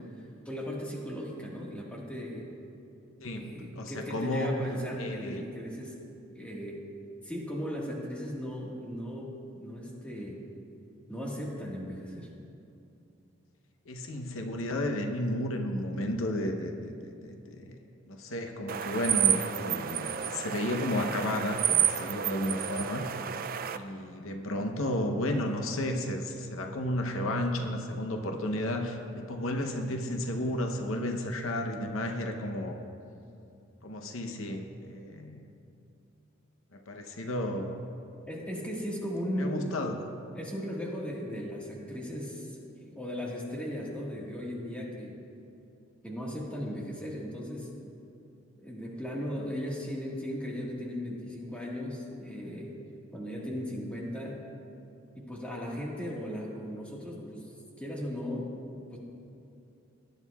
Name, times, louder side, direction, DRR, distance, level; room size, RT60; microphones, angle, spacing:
voice 1, 0.2-2.4 3.3-6.0 6.3-6.8 7.2-10.4 11.1-12.3 38.2-39.7 40.3-45.1 46.0-47.7 48.6-52.8 53.1-54.4 55.1-57.5 57.8-58.5 58.9-59.0, equal, 5° left, -4 dB, 1.6 m, -37 dB
voice 2, 3.2-4.5 5.0-5.4 13.9-17.8 18.1-23.2 23.7-32.8 33.8-35.4 36.7-37.8 39.4-40.0, left 1 dB, 85° left, 4 dB, 0.8 m, -33 dB
sound 1, 18.7-23.8, right 10 dB, 45° right, 0.4 m, -30 dB
18.5 x 10.5 x 2.4 m, 2.6 s
head